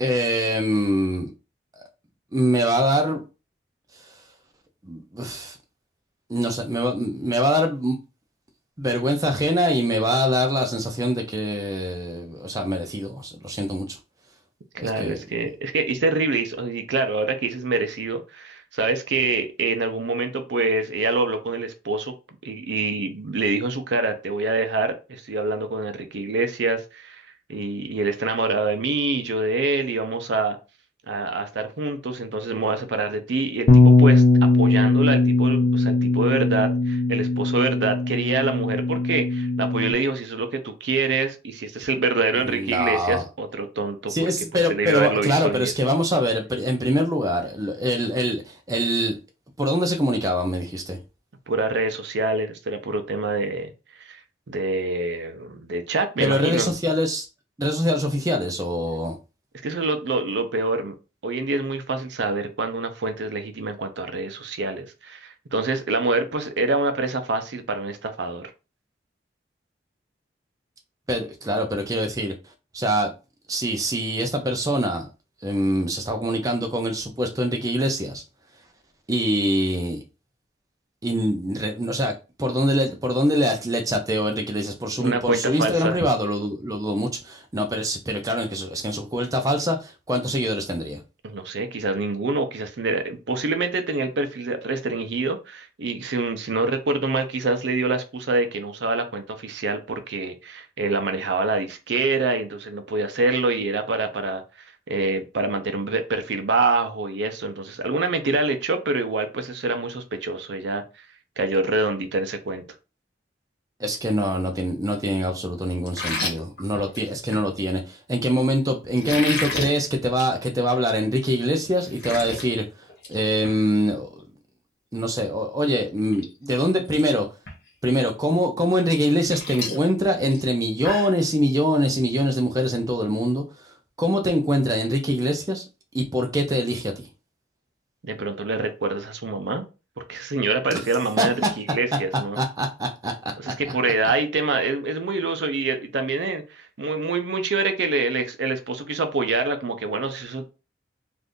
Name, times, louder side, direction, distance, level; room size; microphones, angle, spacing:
voice 1, 0.0-1.3 2.3-3.2 4.8-5.6 6.3-8.0 8.8-14.0 14.8-15.5 42.5-43.2 44.1-49.2 49.6-51.0 56.2-57.3 57.6-59.2 71.1-72.3 72.7-73.1 73.5-75.1 75.4-78.2 79.1-80.0 81.0-82.1 82.4-91.0 113.8-122.7 123.1-124.1 124.9-127.3 127.8-133.4 134.0-135.6 135.9-137.1 140.7-140.8 141.2-141.5 142.4-143.5, equal, 20° right, 0.5 m, -24 dB
voice 2, 14.7-22.1 22.4-27.2 27.5-30.6 31.1-44.1 44.7-45.7 51.5-53.7 54.0-54.2 54.5-56.7 59.6-60.9 61.2-68.5 85.0-86.0 91.2-104.4 104.9-110.8 111.4-112.6 138.0-139.6 140.1-142.4 143.4-150.5, right 3 dB, 75° right, 0.5 m, -25 dB
Bass guitar, 33.7-39.9, left 3 dB, 40° left, 0.4 m, -19 dB
sound 1, 115.9-117.4 118.9-119.7 120.1-120.3 120.7-120.8 121.3-121.4 121.7-122.4 122.8-123.1 123.4-123.6 125.4-125.5 126.0-126.3 126.5-127.0 127.5-127.6 128.9-131.2, left 3 dB, 65° left, 1.0 m, -30 dB
2.6 x 2.5 x 3.5 m
head